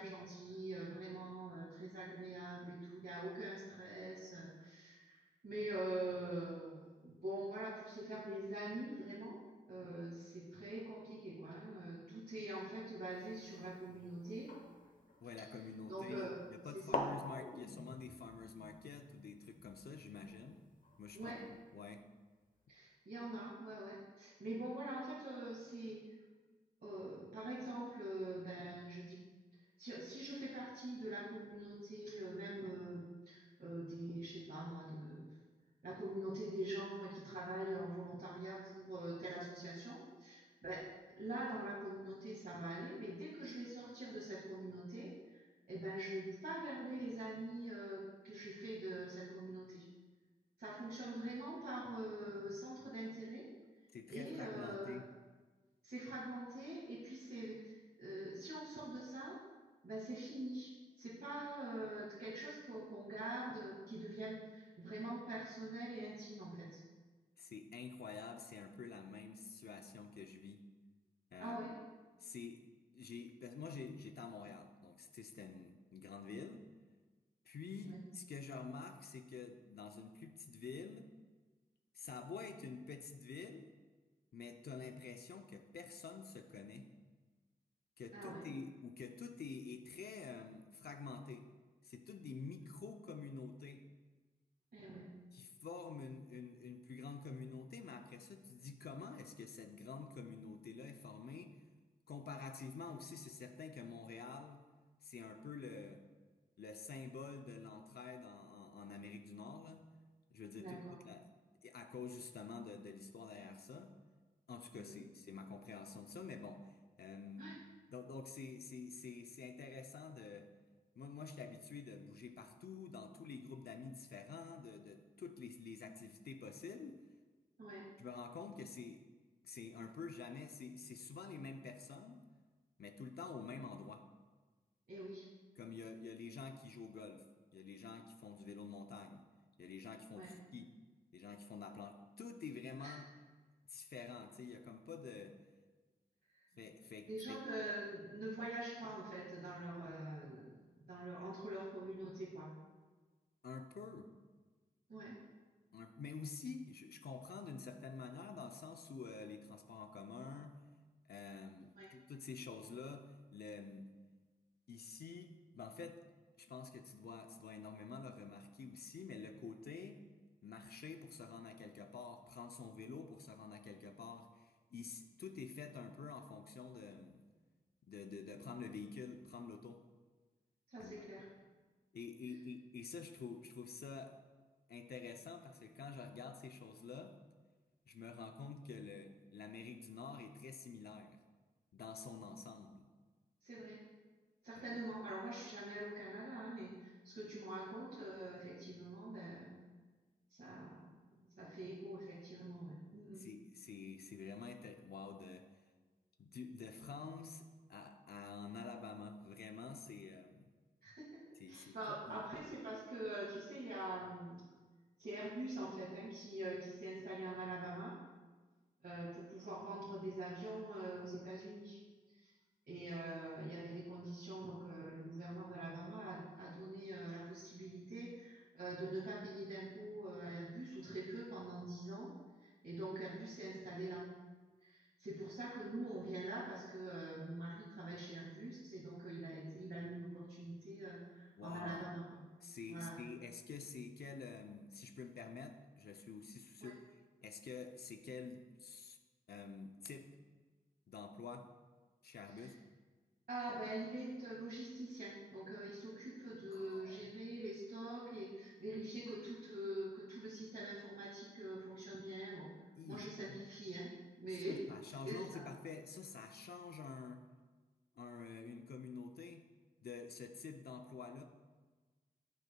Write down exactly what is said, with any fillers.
gentil, euh, vraiment euh, très agréable et tout. Il n'y a aucun stress. euh. Mais euh, bon, voilà, pour se faire des amis, vraiment, euh, c'est très compliqué, quoi, hein. Euh, Tout est en fait basé sur la communauté. Ouais, la Donc, communauté. Il euh, n'y a pas de c'est ça. farmers market. Il y a sûrement des farmers market ou des trucs comme ça, j'imagine. Moi, je pense. Ouais, Ouais. il y en a, ouais, ouais. Mais bon, voilà, en fait, euh, c'est, euh, par exemple, euh, ben, je dis, si, si je fais partie de la communauté, euh, même euh, euh, des, je sais pas moi, de la communauté des gens qui travaillent en volontariat pour euh, telle association, ben, là, dans la communauté, ça va aller, mais dès que je vais sortir de cette communauté, eh ben, je vais pas garder les amis euh, que j'ai fait de cette communauté. Ça fonctionne vraiment par euh, centre d'intérêt C'est très et euh, fragmenté. c'est fragmenté. Et puis c'est euh, si on sort de ça, ben, c'est fini. C'est pas euh, quelque chose qu'on qu'on garde, qui devienne vraiment personnel et intime en fait. C'est incroyable. C'est un peu la même situation que je vis. Euh, Ah ouais, c'est, j'ai, parce que moi, j'ai- j'étais à Montréal. Donc, c'était c'était une, une grande ville. Puis, ouais, ce que je remarque, c'est que dans une plus petite ville, ça a beau être une petite ville, mais tu as l'impression que personne se connaît, que ah tout ouais, est, ou que tout est, est très euh, fragmenté. C'est toutes des micro-communautés eh ouais. qui forment une, une- une plus grande communauté, mais après ça, tu te dis comment est-ce que cette grande communauté-là est formée? Comparativement aussi, c'est certain que Montréal, c'est un peu le, le symbole de l'entraide en, en- en Amérique du Nord, là. Je veux dire, toute, toute D'accord. la- à cause justement de, de l'histoire derrière ça. En tout cas, c'est c'est ma compréhension de ça, mais bon. Euh, donc, donc c'est c'est- c'est- c'est intéressant de. Moi, moi, je suis habitué de bouger partout, dans tous les groupes d'amis différents, de, de toutes les, les activités possibles. Ouais, Je me rends compte que c'est c'est un peu jamais. C'est c'est souvent les mêmes personnes, mais tout le temps au même endroit. et oui, Comme il y a, il y a les gens qui jouent au golf, il y a les gens qui font du vélo de montagne, il y a les gens qui font du ouais, ski, les gens qui font de la planche. Tout est vraiment différent, tu sais, il y a comme pas de. Fait, fait, les gens fait- ne, ne voyagent pas en fait dans leur, euh, dans leur, entre leurs communautés, quoi. un peu. Ouais, un- mais aussi, je, je comprends d'une certaine manière, dans le sens où euh, les transports en commun, euh, ouais, tout- toutes ces choses-là, le, ici, ben, en fait, je pense que tu dois, tu dois énormément le remarquer aussi, mais le côté marcher pour se rendre à quelque part, prendre son vélo pour se rendre à quelque part, ici, tout est fait un peu en fonction de, de, de, de prendre le véhicule, prendre l'auto. ça c'est clair. Et, et, et, et ça, je trouve, je trouve ça intéressant parce que quand je regarde ces choses-là, je me rends compte que le- l'Amérique du Nord est très similaire dans son ensemble. C'est vrai. Certainement. Alors moi, je suis jamais allée au Canada, hein, mais ce que tu me racontes, euh, effectivement, ben, ça, ça fait écho, effectivement, ouais. Mm, mm. C'est, c'est, c'est vraiment intéressant. Wow, de, du- de France à, à- en Alabama, vraiment, c'est euh, c'est, c'est tout Enfin, un. après, c'est parce que, euh, tu sais, il y a, hum, c'est Airbus, en fait, hein, qui, euh, qui s'est installé en Alabama euh, pour pouvoir vendre des avions euh, aux États-Unis. Et euh, il y avait des conditions, donc euh, le gouvernement d'Alabama a, a donné euh, la possibilité euh, de ne pas payer d'impôts euh, à Airbus ou très peu pendant dix ans. Et donc Airbus s'est installé là. C'est pour ça que nous, on vient là parce que euh, mon mari travaille chez Airbus et donc euh, il a été, il a eu une opportunité euh, en Wow. Alabama, quoi. C'est, Voilà. c'est, est-ce que c'est quel, euh, si je peux me permettre, je suis aussi Ouais. soucieux, est-ce que c'est quel euh, type d'emploi chez Airbus? Ah ben il est euh, logisticien, donc euh, il s'occupe de gérer les stocks et vérifier que tout, euh, que tout le système informatique euh, fonctionne bien. Bon, moi je Hi, simplifie, hein, ça, mais ça change. c'est Non, c'est ça. parfait. Ça, ça change un, un, euh, une communauté de ce type d'emploi-là.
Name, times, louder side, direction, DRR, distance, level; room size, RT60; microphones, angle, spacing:
voice 1, 0.0-9.4 9.7-14.5 15.9-16.4 16.7-17.0 21.1-21.4 22.7-26.0 26.8-29.2 29.8-35.2 35.8-40.9 41.2-45.4 45.7-49.9 50.6-53.5 54.1-55.0 55.8-59.4 59.8-66.8 71.4-71.7 77.8-78.0 88.1-88.4 94.7-95.1 110.6-111.0 114.7-115.0 117.4-117.5 127.6-127.8 134.9-135.2 140.1-140.3 142.8-143.0 146.3-146.4 147.1-150.5 150.9-152.5 154.9-155.2 161.7-161.9 180.7-181.3 193.4-193.8 194.4-199.6 200.3-200.9 201.4-203.2 210.8-211.2 211.5-214.4 215.0-218.0 218.8-221.8 222.1-222.3 222.7-232.1 232.4-234.0 234.6-242.0 242.7-242.9 246.6-246.7 252.3-252.5 253.3-262.5 262.9-264.6 264.9-265.4, right 1 dB, 75° right, -7 dB, 1.8 m, -45 dB
sound 1, 13.1-16.0 16.6-16.7 16.9-21.5, left 2 dB, 55° left, 0.9 m, -47 dB
voice 2, 15.2-20.6 21.0-22.0 53.9-55.1 67.4-70.6 71.3-71.7 72.2-72.6 72.9-76.7 77.5-81.1 81.9-83.7 84.3-86.9 88.0-91.5 91.8-93.8 95.3-101.5 102.1-104.6 105.0-106.0 106.6-109.9 110.3-110.8 111.0-111.3 111.6-113.9 114.5-117.5 117.9-120.5 121.0-127.0 128.0-129.0 129.4-132.2 132.8-134.1 135.6-137.2 137.5-139.2 139.6-140.7 141.1-143.1 143.7-145.4 146.6-147.4 153.4-154.1 155.7-160.6 161.1-163.9 164.7-166.0 166.4-170.0 170.4-177.2 177.9-179.8 180.8-181.2 181.9-184.2 184.7-187.2 187.9-191.2 191.7-192.9 194.6-194.8 203.2-205.5 206.2-210.5 211.4-211.8 212.1-212.3 241.4-241.9 242.4-246.8 247.2-249.0 249.3-250.1 250.9-251.5 252.0-252.6 256.5-257.2 262.8-263.1 264.5-267.3 268.0-269.5 269.8-271.2, left 5 dB, 80° left, 7 dB, 0.5 m, -49 dB
10.5 x 8.0 x 2.3 m, 1.3 s
wide cardioid pair, 80°, 16 cm